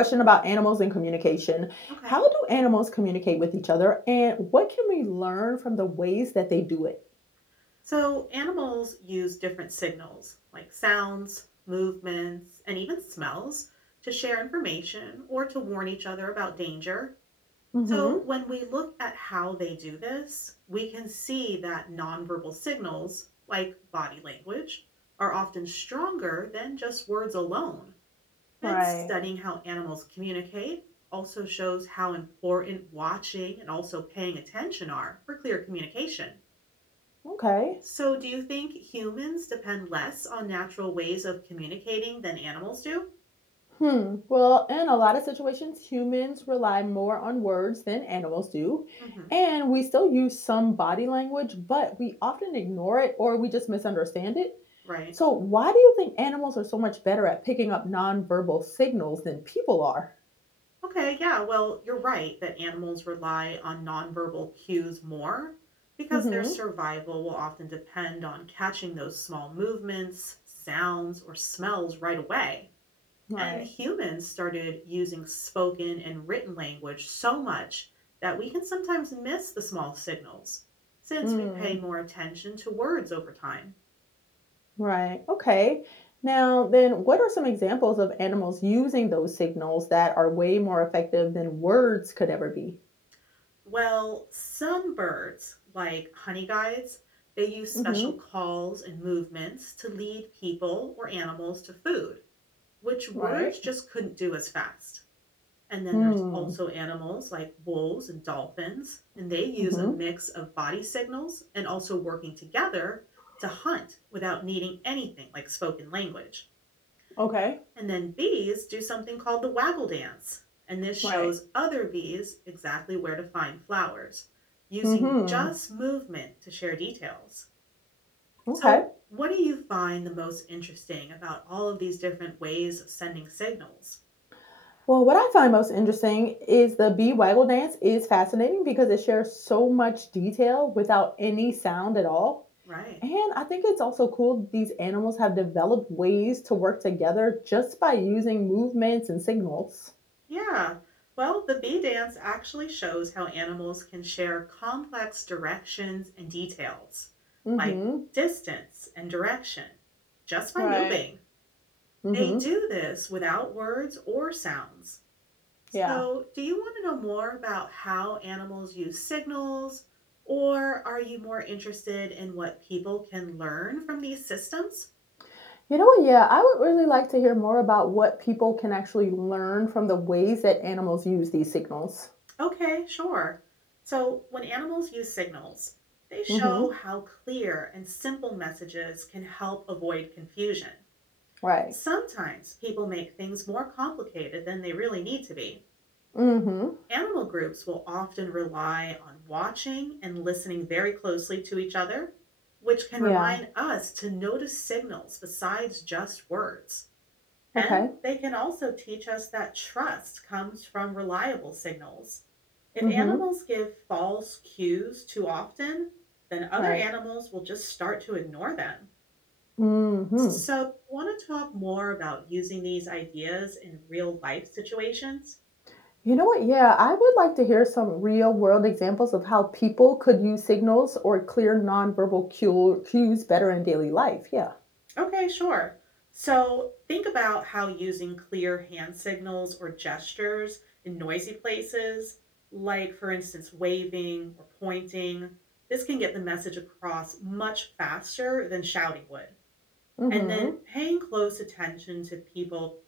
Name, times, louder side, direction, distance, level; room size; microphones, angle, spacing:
voice 1, 0.0-6.9 17.7-18.2 28.6-29.1 37.2-37.7 43.8-49.0 49.3-54.5 55.2-59.4 59.7-60.1 66.1-66.5 73.3-73.6 81.2-81.8 84.8-85.8 86.2-92.7 97.8-98.1 103.2-103.5 105.9-106.5 109.6-110.0 117.2-117.6 121.0-121.3 124.8-125.5 128.5-128.8 134.9-142.3 143.0-149.6 157.5-158.0 160.6-161.0 162.0-162.4 165.7-166.0 175.3-182.1 186.3-186.7 191.4-191.7 196.1-196.7 203.0-203.4 207.7-207.9 212.8-213.2 216.6-216.8 219.6-220.4 226.1-234.5 250.0-250.5, left 2 dB, 15° left, 0.3 m, -23 dB
voice 2, 7.9-11.4 11.7-12.4 12.6-13.6 14.0-17.1 17.9-23.2 23.5-24.8 25.2-27.9 28.6-30.8 31.1-35.2 35.4-36.4 37.8-43.0 49.0-49.3 54.8-55.1 60.8-65.5 66.0-70.3 70.6-72.6 73.4-77.8 78.2-80.6 81.1-83.7 93.7-96.9 97.4-102.1 102.8-104.9 105.7-113.0 113.4-113.8 114.1-116.4 117.8-120.4 120.7-124.2 124.7-127.4 128.5-128.8 129.1-134.0 142.7-143.0 150.3-150.8 151.2-157.1 157.6-157.7 158.1-158.6 159.0-159.7 160.3-161.2 162.1-165.0 165.9-169.8 170.3-174.8 182.4-183.3 183.9-185.7 186.1-190.7 191.7-195.6 196.9-202.1 202.6-206.8 207.5-210.0 210.3-212.2 212.7-215.9 216.3-218.9 220.3-225.3 235.0-235.7 236.1-240.6 240.8-242.1 242.5-244.3 244.6-245.3 245.7-249.3 250.1-252.7, right 2 dB, 10° right, 0.8 m, -32 dB
2.9 x 2.2 x 3.8 m
head